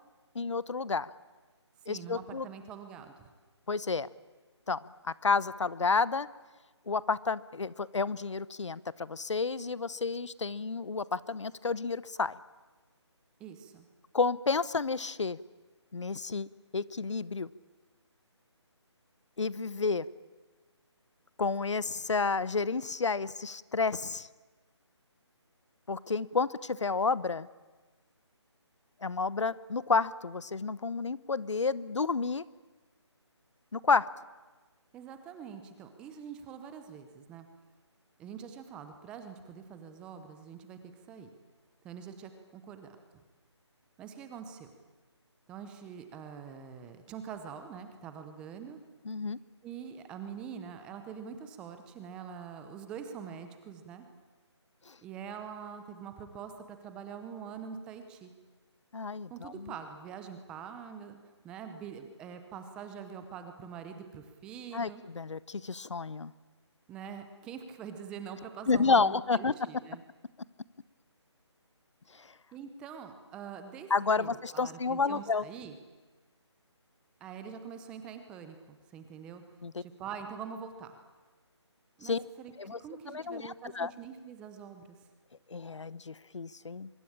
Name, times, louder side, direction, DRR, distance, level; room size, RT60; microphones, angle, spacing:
voice 1, 0.3-1.1 1.9-2.5 3.7-4.1 4.7-6.3 6.9-12.4 14.1-15.4 15.9-16.5 16.7-17.5 19.4-20.1 21.4-24.3 25.9-27.5 29.0-32.4 33.7-34.1 49.0-49.4 54.9-55.0 58.9-59.7 64.7-66.3 68.7-69.5 72.2-72.3 73.9-75.4 79.6-79.8 82.0-82.2 82.6-82.8 83.1-83.9 85.5-86.9, left 4 dB, 80° left, 19 dB, 1.0 m, -30 dB
voice 2, 1.8-3.3 13.4-13.9 34.9-37.5 38.2-40.8 41.1-41.3 41.8-43.0 44.0-44.7 45.5-48.8 49.6-54.1 55.0-58.3 59.3-61.2 61.4-65.0 66.9-70.0 72.5-73.9 74.2-75.7 77.2-79.4 79.8-80.9 82.0-85.0, right 7 dB, 5° right, 8 dB, 0.8 m, -44 dB
24.0 x 23.0 x 8.8 m, 1.3 s
figure-of-eight pair, 170°, 15 cm